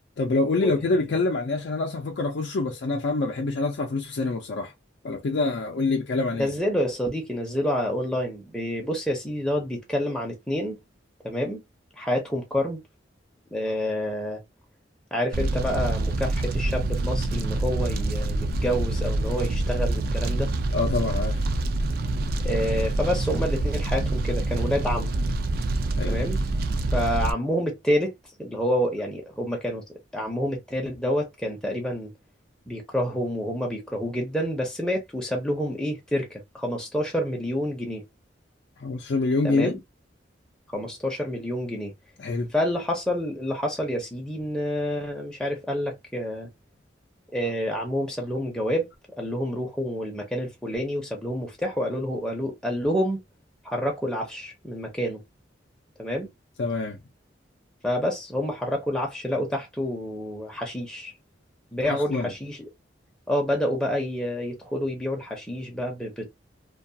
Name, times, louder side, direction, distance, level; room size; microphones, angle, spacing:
voice 1, 0.2-4.7 5.0-6.5 20.7-21.4 26.0-26.2 38.8-39.8 42.2-42.5 56.6-57.0 61.8-62.3, left 3 dB, 65° left, 0.4 m, -26 dB
voice 2, 6.4-10.8 11.2-11.6 12.0-12.8 13.5-14.4 15.1-20.5 22.4-25.1 26.0-26.4 26.9-28.1 28.4-29.8 30.1-32.1 32.7-38.0 39.4-39.8 40.7-41.9 42.5-46.5 47.3-48.9 49.2-53.2 53.6-55.2 56.0-56.3 57.8-61.1 61.7-62.7 63.3-66.3, equal, 5° left, 0.5 m, -28 dB
Fire, 15.3-27.3, right 2 dB, 55° right, 0.4 m, -26 dB
2.3 x 2.3 x 2.6 m
head